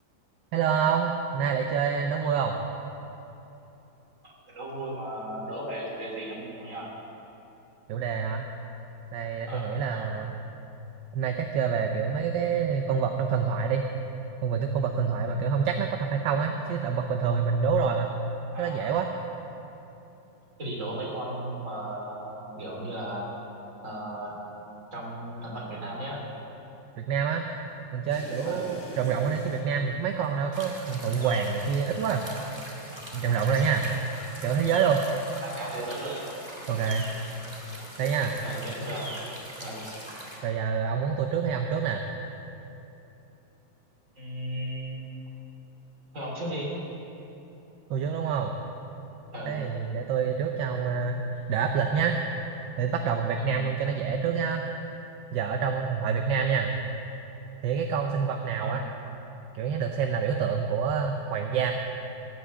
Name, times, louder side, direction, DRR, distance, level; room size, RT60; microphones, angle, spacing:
voice 1, 0.5-2.6 7.9-8.5 9.1-10.4 11.1-13.8 14.4-18.1 18.6-19.1 27.0-27.5 27.9-32.2 33.1-33.9 34.4-35.0 36.7-37.1 38.0-38.3 40.4-42.1 47.9-48.5 49.5-51.2 51.5-52.2 52.8-54.6 55.3-56.7 57.6-58.8 59.5-61.7, right 6 dB, 75° right, 4 dB, 1.3 m, -27 dB
voice 2, 4.2-6.9 9.5-10.1 18.5-19.0 20.6-23.3 23.8-24.3 24.9-26.2 28.4-28.7 35.1-36.2 38.4-39.1 39.6-39.8 44.2-45.0 46.1-46.7 49.3-49.6 53.4-53.6 58.6-58.7, right 1 dB, 40° right, -3 dB, 3.3 m, -36 dB
sound 1, 28.1-32.2 32.6-33.2, left 1 dB, 50° left, 2.7 m, -45 dB
sound 2, 30.5-40.4, equal, 15° right, 1.7 m, -41 dB
18.0 x 6.2 x 8.1 m, 3.0 s
omnidirectional pair, 2.1 m